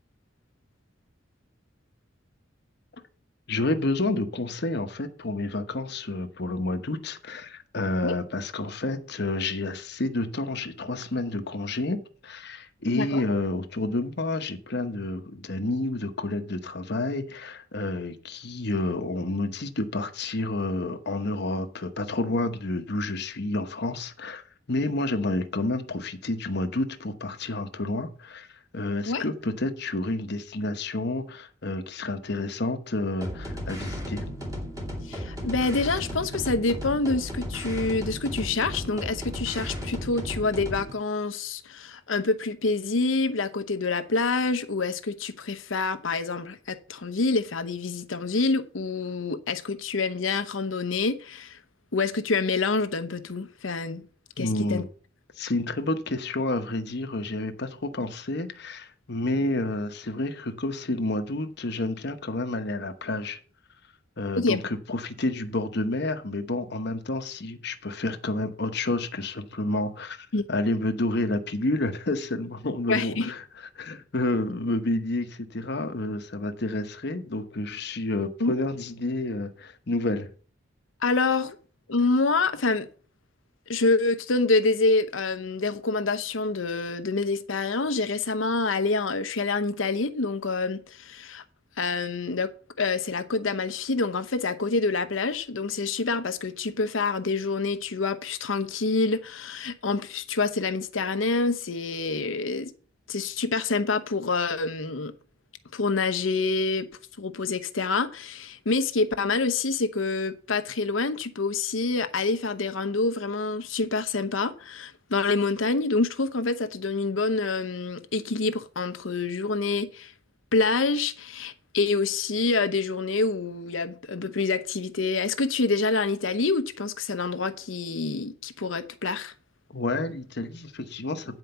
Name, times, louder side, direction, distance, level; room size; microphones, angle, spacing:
voice 1, 3.5-28.5 28.7-34.2 54.4-54.9 55.4-63.4 64.2-73.4 73.8-80.3 129.7-131.4, left 2 dB, 55° left, 1.0 m, -29 dB
sound 1, 33.2-40.9, equal, 20° right, 2.4 m, -35 dB
voice 2, 35.1-51.6 51.9-54.0 54.4-54.8 64.4-64.6 70.3-70.5 72.9-73.3 78.4-78.5 81.0-81.6 81.9-82.9 83.7-91.4 91.8-102.7 103.1-105.1 105.7-106.9 107.2-120.1 120.5-129.3, left 3 dB, 90° left, 0.9 m, -27 dB
9.7 x 4.9 x 6.8 m
head